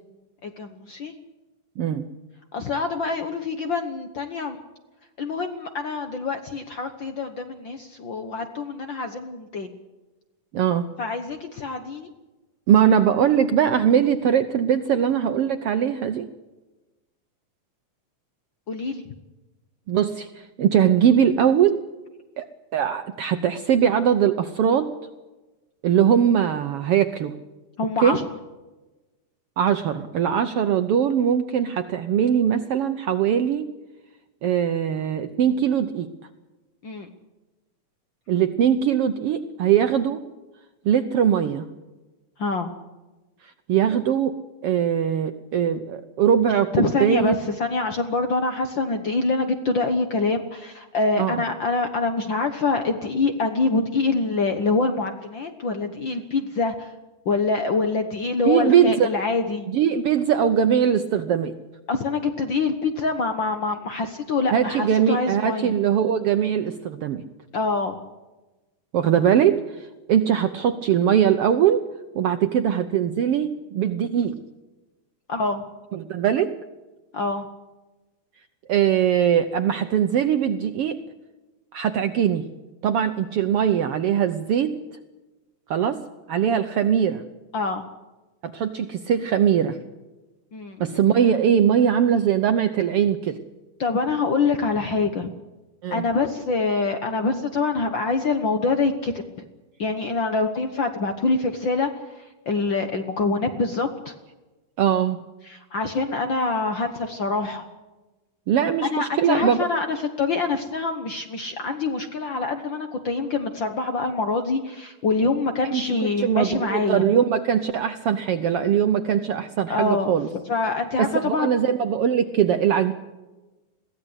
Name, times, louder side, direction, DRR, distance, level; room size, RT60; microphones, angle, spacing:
voice 1, 0.4-1.1 2.5-4.6 5.2-9.7 11.0-12.1 18.7-19.0 27.8-28.3 36.8-37.1 42.4-42.7 46.7-56.9 57.2-59.7 61.9-65.8 67.5-68.0 75.3-75.7 77.1-77.5 87.5-87.8 90.5-90.8 93.8-95.3 95.9-99.2 99.8-104.1 105.4-107.6 108.9-117.1 119.7-121.5, left 3 dB, 55° left, 6 dB, 1.3 m, -25 dB
voice 2, 1.8-2.1 10.5-10.9 12.7-16.3 19.9-21.8 22.4-22.5 22.7-24.9 25.8-27.3 28.0-28.2 29.6-33.7 34.4-36.1 38.3-40.2 40.8-41.6 43.4-44.4 44.6-47.3 51.2-51.4 58.4-59.1 59.7-61.5 64.5-67.2 68.9-71.9 72.1-74.4 75.9-76.6 78.7-81.0 81.7-82.5 82.8-84.8 85.7-86.0 86.3-87.2 88.4-89.8 90.8-93.4 95.8-96.0 104.8-105.2 108.5-109.7 115.7-120.3 121.0-122.9, right 8 dB, 70° right, 9 dB, 1.4 m, -21 dB
22.0 x 16.0 x 8.0 m, 1.1 s
omnidirectional pair, 3.5 m